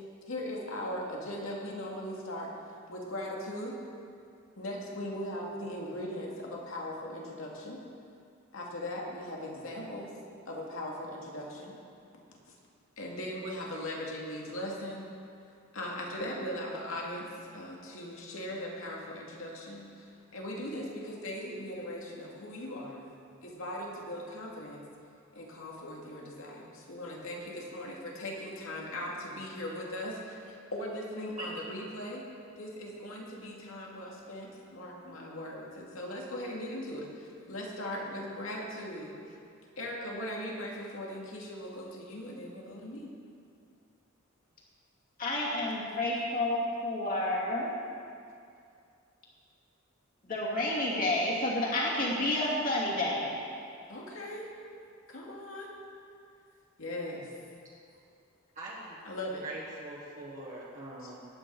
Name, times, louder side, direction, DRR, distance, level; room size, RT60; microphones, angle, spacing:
voice 1, 0.3-2.5 2.9-3.8 4.6-7.8 8.5-10.1 10.5-11.8 13.0-15.1 15.7-23.0 23.4-24.8 25.3-32.2 32.6-39.2 39.8-43.1 53.9-54.5 55.1-55.7 56.8-57.3 59.0-59.5 61.0-61.1, left 1 dB, 85° left, -2 dB, 2.3 m, -39 dB
voice 2, 45.2-47.7 50.2-53.3, left 1 dB, 45° left, -5 dB, 2.6 m, -30 dB
voice 3, 58.5-59.0 59.4-61.2, right 2 dB, 35° right, -6 dB, 1.6 m, -42 dB
19.0 x 8.8 x 4.7 m, 2.4 s
head